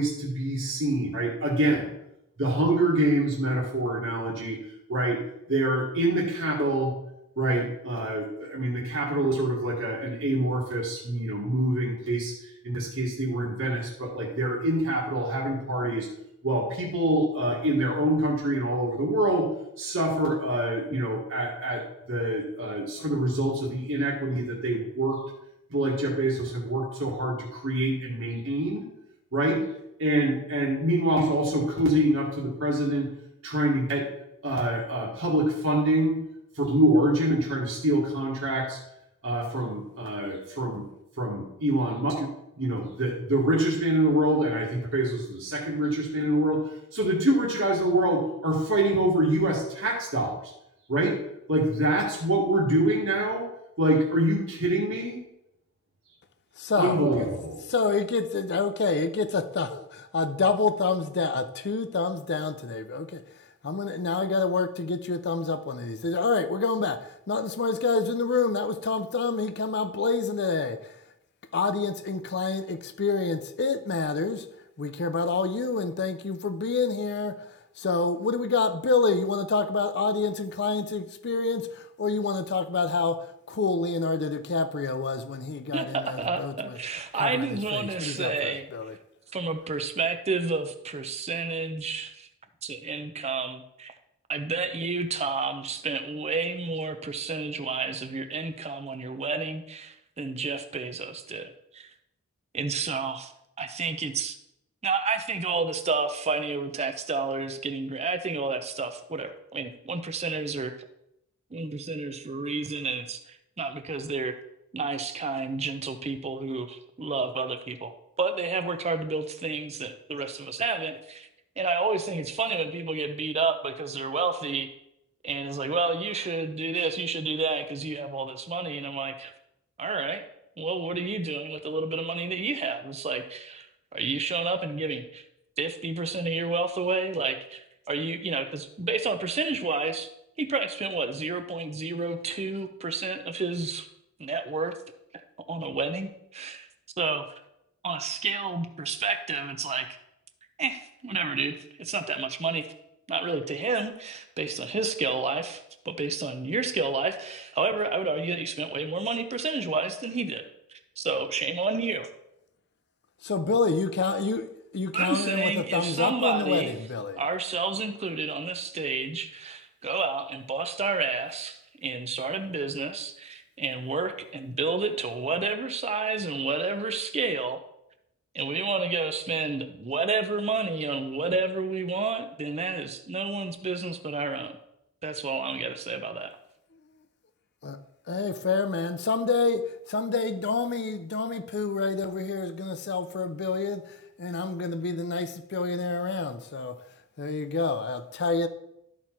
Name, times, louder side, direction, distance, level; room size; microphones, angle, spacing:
voice 1, 0.0-1.9 2.4-4.6 4.9-5.2 5.5-6.9 7.4-12.3 12.6-16.1 16.4-19.5 19.8-21.8 22.1-25.2 25.7-28.9 29.3-29.6 30.0-33.1 33.4-34.1 34.4-36.2 36.5-38.8 39.2-40.8 41.2-42.3 42.6-46.6 46.9-50.3 50.9-51.2 51.5-53.4 53.8-55.2 56.8-57.7, right 1 dB, 60° right, 1.6 m, -25 dB
voice 2, 56.6-57.3 57.7-63.2 63.6-71.0 71.5-74.5 74.8-86.8 87.2-89.0 163.2-167.2 187.6-187.8 188.1-196.8 197.2-198.5, left 4 dB, 50° left, 0.6 m, -28 dB
voice 3, 85.7-88.7 89.3-92.3 92.6-93.9 94.3-101.9 102.5-103.3 103.6-104.4 104.8-110.7 111.5-114.3 114.7-117.9 118.2-121.3 121.6-124.7 125.2-129.3 129.8-130.2 130.6-133.7 133.9-135.2 135.6-140.1 140.4-143.9 144.2-144.7 145.1-145.2 145.5-146.7 147.0-147.3 147.8-149.9 150.6-152.7 153.1-160.4 160.7-162.1 164.9-166.7 167.2-177.6 178.3-184.6 185.0-186.4, right 4 dB, 30° right, 0.6 m, -30 dB
12.5 x 4.3 x 4.5 m
head